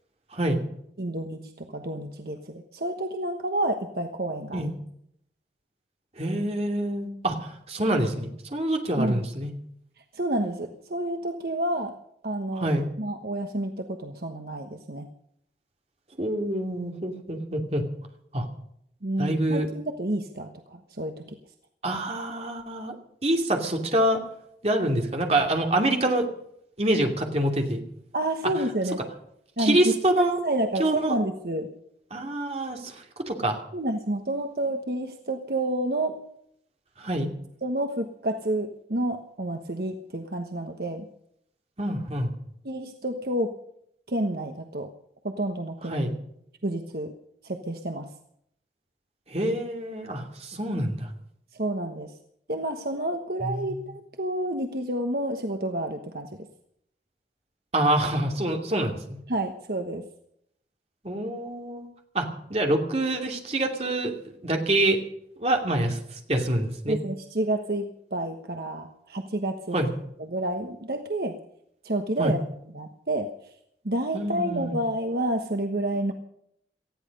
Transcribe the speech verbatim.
はい。インド日とか土日月で。そういう時なんかはいっぱい公演がある。ええ。へえ。あ、そうなんですね。その時はあるんでうん。すね。そうなんです。そういう時は、あの、はい。まあ、お休みってこともそんなないですね。ほう、ほほほほ。あ、だいうん。最近ぶ、だとイースターとか、そういう時ですね。ああ、イースターってそちらであるんですか？なんか、あの、アメリカのイメージを勝手に持ってて。ああ、そうですあ、よね。そうか。あの、キリストクリスチャンの祭だからそうなんで教の、す。ああ、そういうことか。そうなんです。もともとキリスト教のはい。人の復活のお祭りっていう感じなので、うん、うん。キリスト教圏内だとほとんどの国ではい。祝日設定してます。へえ、あ、そうなんだ。そうなんです。で、まあ、そのぐらいだと劇場も仕事があるって感じです。ああ、そう、そうなんですね。はい、そうです。おー。あ、じゃあ、ろく、しちがつだけは、まあ、やす、休むんですね。ですね、しちがついっぱいからはちがつはい。ぐらいだけ長期ではやらなはい。くなって、大うー体の場ん。合はそれぐらいの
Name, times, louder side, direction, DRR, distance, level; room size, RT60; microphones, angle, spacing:
voice 1, 1.0-4.7 8.9-9.2 10.1-12.0 12.2-12.7 13.0-15.1 19.0-21.4 28.1-29.0 29.6-31.7 33.7-36.2 37.6-41.1 42.6-43.5 44.1-44.9 45.2-46.1 46.6-47.1 47.4-48.1 51.5-52.1 52.5-56.3 59.3-60.0 66.9-69.8 70.2-71.4 71.8-72.4 72.7-73.3 73.8-76.1, right 1 dB, 60° right, 5 dB, 1.2 m, -29 dB
voice 2, 6.2-7.4 7.7-9.5 12.6-12.9 16.2-17.8 18.3-18.5 19.2-19.7 21.8-23.0 23.2-24.2 24.6-26.3 26.8-27.8 29.6-30.4 30.8-31.2 32.1-32.9 33.3-33.6 37.0-37.3 41.8-42.3 45.9-46.1 49.3-51.1 53.4-53.8 57.7-59.2 61.0-61.9 62.1-64.1 64.4-65.0 65.4-66.0 66.3-67.0 69.7-69.9 72.2-72.4 74.1-74.8, right 1 dB, 35° right, 2 dB, 2.7 m, -26 dB
19.0 x 14.0 x 5.4 m, 0.72 s
head